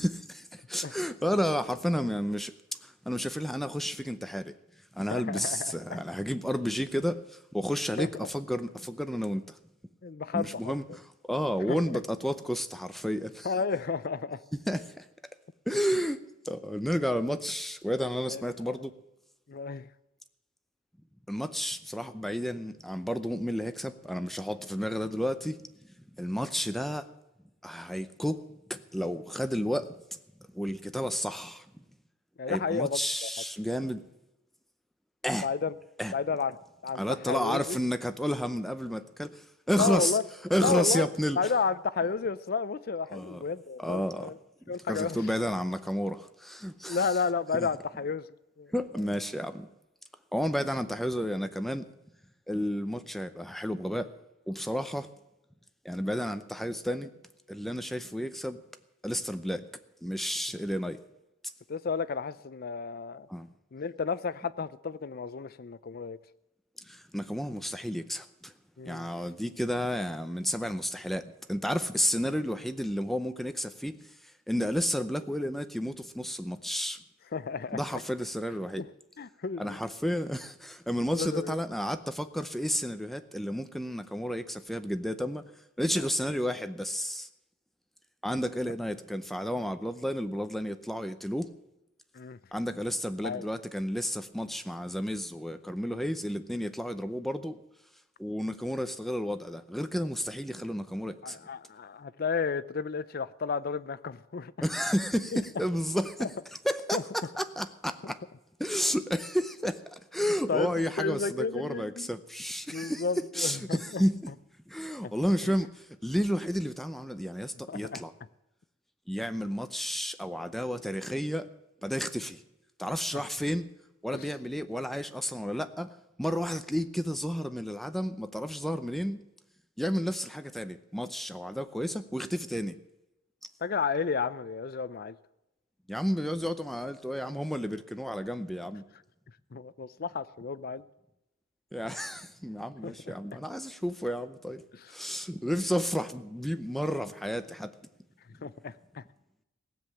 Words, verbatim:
انا حرفيا يعني مش، انا مش هفيلها، انا اخش فيك انتحاري. انا هلبس يعني هجيب ار بي جي كده واخش عليك، افجر افجرنا انا وانت، مش بحطة. مهم. اه وون بت اتوات كوست حرفيا. ايوه. آه، نرجع للماتش، وبعيد عن اللي انا سمعته برضو. ايوه. الماتش بصراحة بعيدا عن برضو مين اللي هيكسب، انا مش هحط في دماغي ده دلوقتي. الماتش ده هيكوك لو خد الوقت والكتابة الصح، يعني ده هيبقى حقيقة برضه صراحة. ماتش جامد. بعيدا بعيدا عن عن انا طلع عارف تحيزي. انك هتقولها من قبل ما تتكلم. لا اخرس والله، لا اخرس يا والله، ابن ال... بعيدا عن تحيزي، بس لا الماتش هيبقى حلو بجد والله، مش اه مش بقول حاجة قصدك تقول وحشة. بعيدا عن ناكامورا. لا لا لا، بعيدا عن تحيزي. ماشي يا عم. هو أنا بعيدا عن تحيزه انا كمان، الماتش هيبقى حلو بغباء. وبصراحة يعني بعيدا عن التحيز تاني، اللي انا شايفه يكسب أليستر بلاك مش إلي نايت. كنت لسه اقول لك، انا حاسس ان اه ان انت نفسك حتى هتتفق ان ما اظنش ان ناكامورا يكسب. ناكامورا مستحيل يكسب، مم. يعني دي كده يعني من سبع المستحيلات. انت عارف السيناريو الوحيد اللي هو ممكن يكسب فيه ان أليستر بلاك وإلي نايت يموتوا في نص الماتش. ده حرفيا السيناريو الوحيد. انا حرفيا من الماتش ده تعالى انا قعدت افكر في ايه السيناريوهات اللي ممكن ناكامورا يكسب فيها بجديه تامه، ما لقيتش غير سيناريو واحد بس. عندك إلي نايت كان في عداوه مع البلاد لاين، البلاد لاين يطلعوا يقتلوه. مم. عندك أليستر بلاك عادي. دلوقتي كان لسه في ماتش مع زاميز وكارميلو هيز، الاثنين يطلعوا يضربوه برضه، وناكامورا يستغل الوضع ده. غير كده مستحيل يخلوا ناكامورا يكسب. هتلاقي تريبل اتش راح طلع ضارب ناكامورا. بالظبط. هو طيب اي حاجه بس كده ناكامورا ما كده يكسبش. بالظبط. والله مش فاهم ليه الوحيد اللي بيتعامل معامله دي، يعني يا اسطى يطلع يعمل ماتش او عداوه تاريخيه بعدها يختفي، تعرفش راح فين ولا بيعمل ايه ولا عايش اصلا ولا لا. مره واحده تلاقيه كده ظهر من العدم، ما تعرفش ظهر منين، يعمل نفس الحاجه تاني، ماتش او عداوه كويسه ويختفي تاني. راجل عائلي يا عم، بيعوز يقعد مع عيلته. يا عم بيقعدوا يقعدوا مع عيلته ايه يا عم، هم اللي بيركنوه على جنب يا عم. مصلحة عشان يقعد مع عيلته. يا يا عم ماشي يا عم، انا عايز اشوفه يا عم. طيب نفسي افرح بيه مره في حياتي حتى.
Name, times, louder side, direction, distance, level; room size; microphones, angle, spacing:
voice 1, 0.0-2.5 2.8-4.5 4.9-9.6 10.3-13.5 14.7-15.1 15.7-18.9 21.3-25.6 26.2-27.1 27.6-28.4 28.7-30.0 30.5-31.7 32.5-34.0 35.2-35.5 36.0-36.1 37.0-40.2 40.5-41.4 43.1-43.4 43.8-44.3 44.9-47.1 47.5-47.7 48.7-49.7 50.3-51.9 52.5-54.1 54.5-55.1 55.8-57.1 57.5-58.6 59.0-59.7 60.0-61.0 63.3-63.5 66.9-68.5 68.9-74.0 74.5-77.0 77.7-78.8 79.6-85.4 85.8-87.3 88.2-91.5 92.5-97.6 98.2-101.4 104.6-106.3 106.6-108.2 108.6-114.3 114.7-118.1 119.1-121.5 121.8-122.4 122.8-123.7 124.0-125.9 126.2-129.2 129.8-132.8 135.9-138.8 141.7-144.6 144.9-147.7, equal, ahead, 0.6 m, -31 dB
voice 2, 5.1-6.0 8.0-8.3 10.0-10.7 11.7-11.8 13.4-14.4 18.3-18.8 19.5-19.9 32.4-33.3 35.4-35.7 36.1-36.6 36.8-37.8 39.8-40.2 40.6-41.1 41.4-44.4 44.7-45.2 46.9-48.2 48.6-48.7 61.7-63.3 63.7-66.2 68.8-69.1 77.3-77.8 78.8-78.9 79.2-79.8 81.2-81.5 92.1-92.4 93.2-93.5 101.2-104.5 105.3-105.4 106.2-106.3 106.9-107.0 108.0-108.1 110.5-112.1 112.7-114.0 115.4-115.5 117.7-118.0 123.1-123.2 124.1-124.2 133.6-135.2 139.5-140.8 142.8-143.1 148.4-149.0, left 5 dB, 50° left, 0.5 m, -32 dB
16.5 x 7.7 x 8.4 m
head